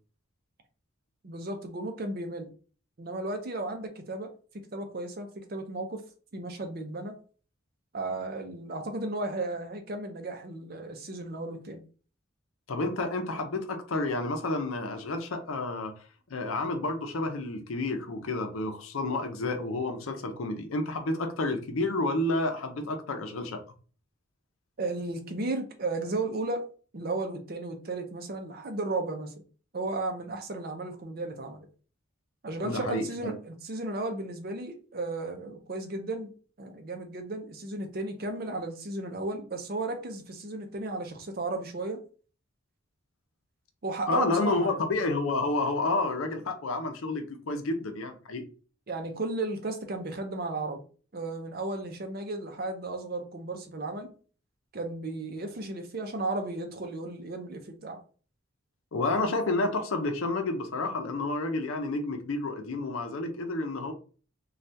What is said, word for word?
بالظبط، الجمهور كان بيمل. انما دلوقتي لو عندك كتابه، في كتابه كويسه، في كتابه موقف، في مشهد بيتبنى، آه، اعتقد ان هو هي- هيكمل نجاح ال- السيزون الاول والتاني. طب انت انت حبيت اكتر يعني مثلا اشغال شقه آه، عامل برضه شبه الكبير وكده، خصوصا انه اجزاء وهو مسلسل كوميدي، انت حبيت اكتر الكبير ولا حبيت اكتر اشغال شقه؟ الكبير اجزاءه الاولى، الاول والتاني والتالت مثلا لحد الرابع مثلا، هو من احسن الاعمال الكوميديه اللي اتعملت. اشغال ده شقه حقيقي. السيزون السيزون الاول بالنسبه لي آه كويس جدا، آه جامد جدا. السيزون التاني كمل على السيزون الاول، بس هو ركز في السيزون التاني على شخصيه عربي شويه، وحققه اه لانه بصراحه هو يعني. طبيعي، هو هو هو اه الراجل حقه عمل شغل كويس جدا يعني حقيقي. يعني كل الكاست كان بيخدم على العرب، آه من اول هشام ماجد لحد اصغر كومبارس في العمل، كان بيفرش الافيه عشان عربي يدخل يقول يرمي الافيه بتاعه. وانا شايف انها تحسب لهشام ماجد بصراحه، لان هو راجل يعني نجم كبير وقديم، ومع ذلك قدر ان هو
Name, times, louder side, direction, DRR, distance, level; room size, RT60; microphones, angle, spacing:
voice 1, 1.2-2.5 3.0-4.3 4.7-6.0 6.3-7.2 7.9-11.8 24.8-26.7 26.9-29.4 29.7-31.7 32.4-36.3 36.6-42.0 43.8-44.8 48.9-50.8 51.1-54.1 54.7-58.0, right 2 dB, 45° right, 6 dB, 0.5 m, -34 dB
voice 2, 12.7-15.9 16.3-23.6 32.6-33.3 44.1-48.4 58.9-63.9, left 2 dB, 80° left, 6 dB, 0.6 m, -30 dB
3.3 x 2.3 x 2.7 m, 0.38 s
head